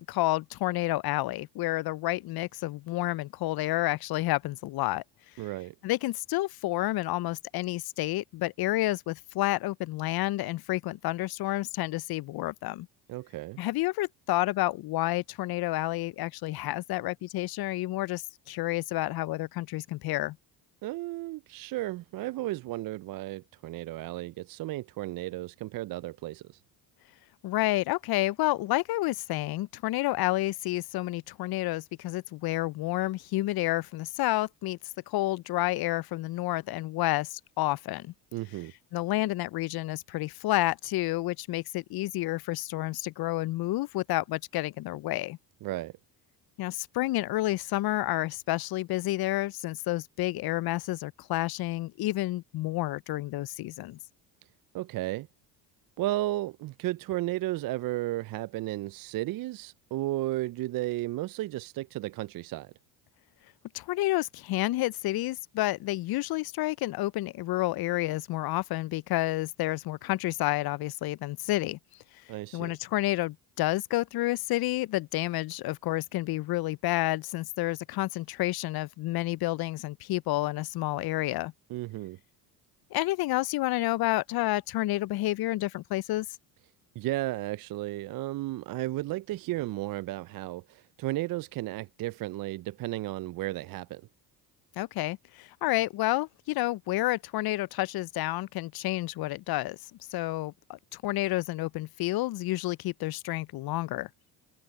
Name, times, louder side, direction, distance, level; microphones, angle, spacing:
voice 1, 0.1-5.0 5.8-12.9 13.6-20.4 27.4-34.8 35.1-38.1 38.9-45.4 46.6-54.0 63.7-71.8 72.5-81.5 82.9-86.3 94.8-99.8 100.1-104.1, left 17 dB, 50° left, 0.6 m, -30 dB
voice 2, 5.4-5.7 13.1-13.6 20.8-26.6 38.3-38.7 45.6-45.9 54.7-55.3 56.0-62.7 72.3-72.7 81.7-82.2 87.0-94.1, right 17 dB, 45° right, 0.5 m, -34 dB
hypercardioid pair, 60°, 49 cm